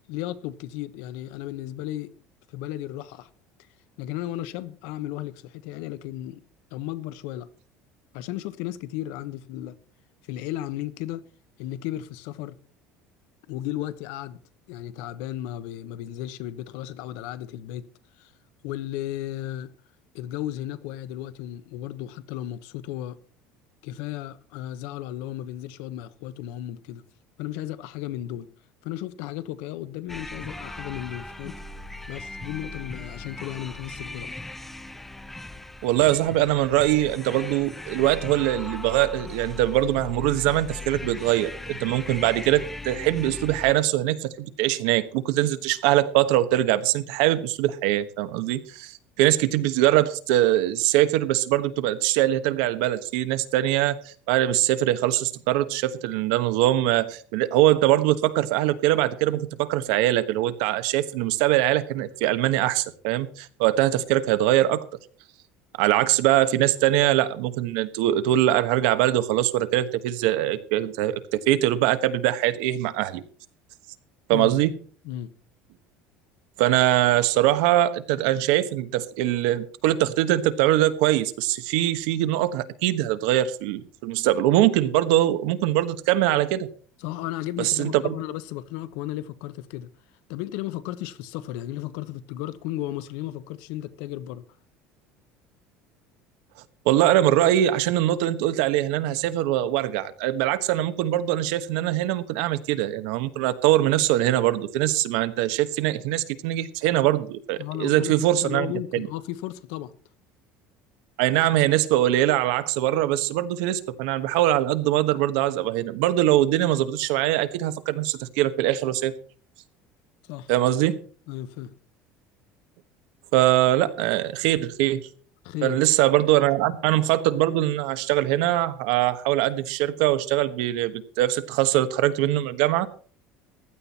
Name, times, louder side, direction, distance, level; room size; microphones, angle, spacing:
voice 1, 0.1-2.1 2.5-3.3 4.0-6.4 6.7-7.5 8.1-9.8 10.3-11.3 11.6-12.6 13.5-14.4 14.7-17.9 18.2-18.3 18.6-19.7 20.1-23.2 23.8-27.0 27.4-28.5 28.8-31.6 32.1-34.3 74.3-74.6 75.0-75.3 87.0-89.9 90.3-94.5 107.6-109.9 120.2-120.5 121.3-121.7 125.4-125.8, left 13 dB, 70° left, 1.0 m, -34 dB
sound 1, 30.1-43.7, left 2 dB, 5° left, 0.5 m, -38 dB
voice 2, 35.8-64.8 65.8-73.2 74.3-74.7 76.6-86.7 87.6-88.1 96.8-108.7 108.9-109.1 111.2-119.1 120.5-121.0 123.3-125.1 125.6-132.9, right 14 dB, 80° right, 1.2 m, -22 dB
15.5 x 11.5 x 4.2 m
cardioid pair, 170°, 4 cm